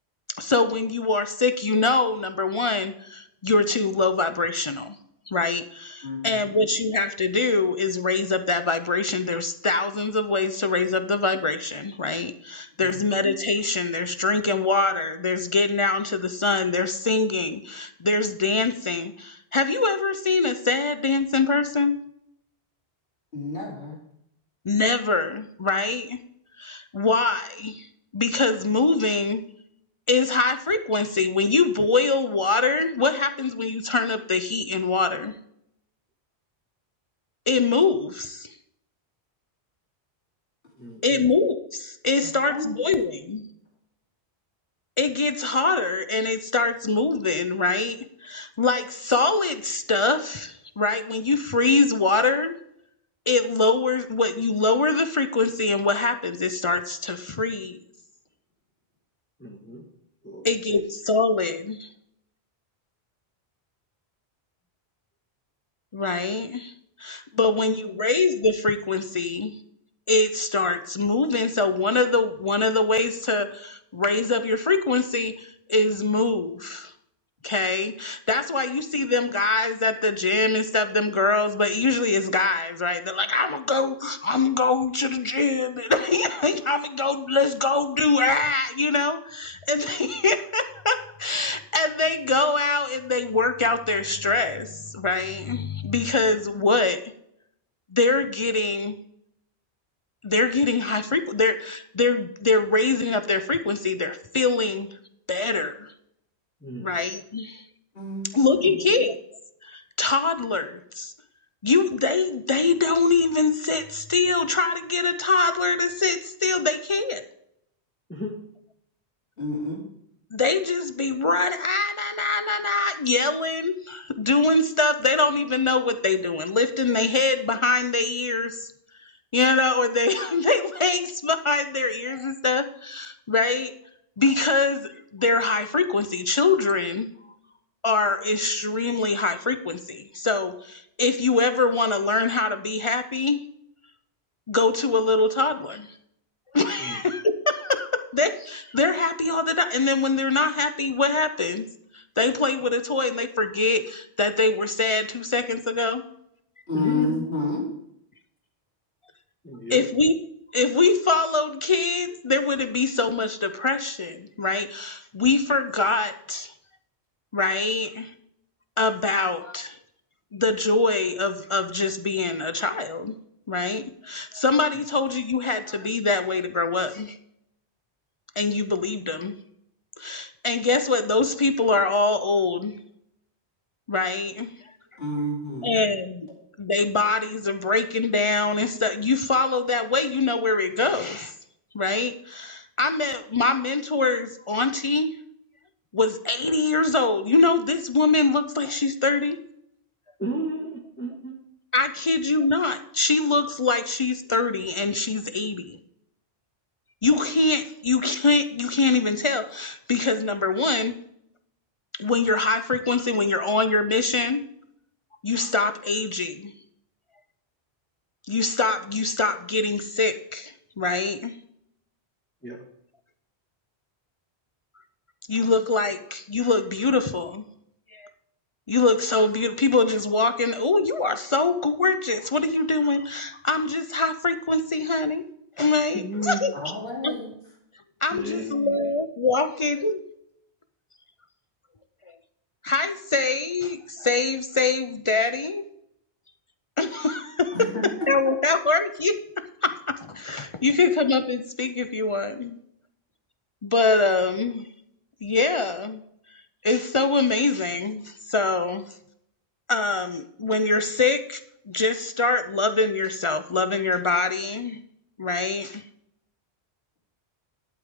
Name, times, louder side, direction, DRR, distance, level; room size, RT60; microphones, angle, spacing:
voice 1, 0.4-5.0 5.3-22.0 24.6-26.2 26.6-27.9 28.1-29.4 30.1-35.3 37.5-38.5 41.0-43.5 45.0-52.6 53.3-57.8 60.4-61.9 65.9-66.7 67.0-69.5 70.1-76.9 77.4-97.0 97.9-99.0 100.2-104.9 105.3-105.9 106.8-107.6 108.3-109.2 109.6-111.1 111.6-117.2 120.3-128.7 129.3-133.7 134.2-137.1 137.8-143.4 144.5-145.9 146.5-151.7 151.9-156.0 159.7-160.1 160.5-166.5 167.3-168.1 168.8-169.8 170.3-173.1 173.5-177.2 178.4-179.4 180.0-182.8 183.9-184.5 185.6-186.3 186.6-191.3 191.7-195.1 195.9-199.4 201.7-205.8 207.0-211.0 211.9-214.4 215.2-216.5 218.3-221.4 225.3-227.5 227.9-228.1 228.7-235.2 235.6-236.7 237.0-237.1 238.0-240.0 242.6-245.6 246.8-252.6 253.6-254.7 255.2-256.0 256.6-258.8 259.7-261.4 261.7-264.8 265.2-265.8, left 3 dB, 40° left, 10 dB, 0.4 m, -23 dB
voice 2, 23.3-24.0 42.5-42.7 107.9-108.7 119.4-119.8 156.7-157.7 185.0-185.8 225.4-225.5 236.6-237.3 247.5-247.6, left 3 dB, 55° left, -4 dB, 3.1 m, -29 dB
voice 3, 40.8-41.3 59.4-59.8 60.2-60.8 106.6-106.9 118.1-118.3 146.8-147.0 156.7-157.3 159.4-159.8 185.5-185.7 200.2-201.3 222.4-222.6 235.9-236.5 238.1-238.9 250.6-250.7, right 1 dB, 10° left, 1 dB, 1.4 m, -33 dB
11.5 x 8.2 x 3.6 m, 0.73 s
omnidirectional pair, 1.1 m